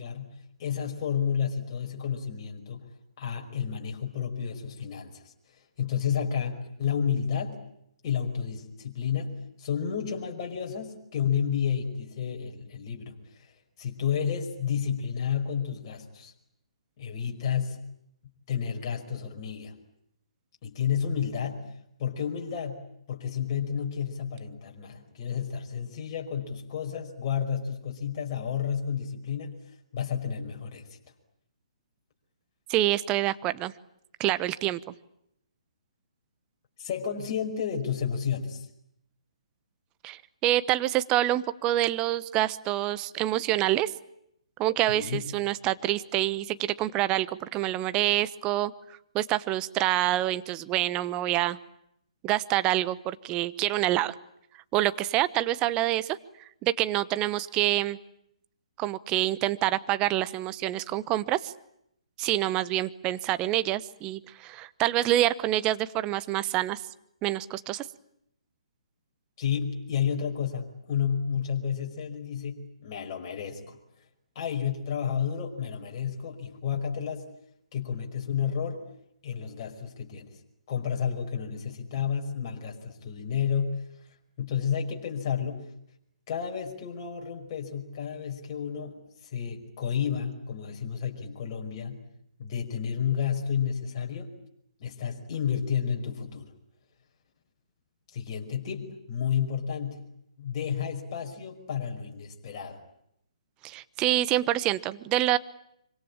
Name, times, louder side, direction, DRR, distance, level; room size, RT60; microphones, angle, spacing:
voice 1, 0.0-2.9 3.2-5.3 5.8-7.6 8.0-13.2 13.8-16.3 17.0-17.8 18.5-19.7 20.6-21.6 22.0-22.8 23.1-29.6 29.9-31.0 36.8-38.7 44.9-45.2 69.4-73.8 74.4-77.2 77.7-78.8 79.2-80.4 80.7-83.8 84.4-85.7 86.3-92.0 92.4-94.3 94.8-96.5 98.1-100.0 100.4-102.8, left 7 dB, 40° left, 2 dB, 5.3 m, -31 dB
voice 2, 32.7-33.7 34.2-34.8 40.0-43.9 44.6-48.7 49.1-51.6 52.2-54.1 54.7-56.2 56.6-58.0 58.8-61.5 62.2-66.8 67.2-67.9 103.6-105.4, right 15 dB, 20° right, 15 dB, 1.0 m, -26 dB
26.0 x 25.5 x 8.8 m, 0.76 s
figure-of-eight pair, 135°, 4 cm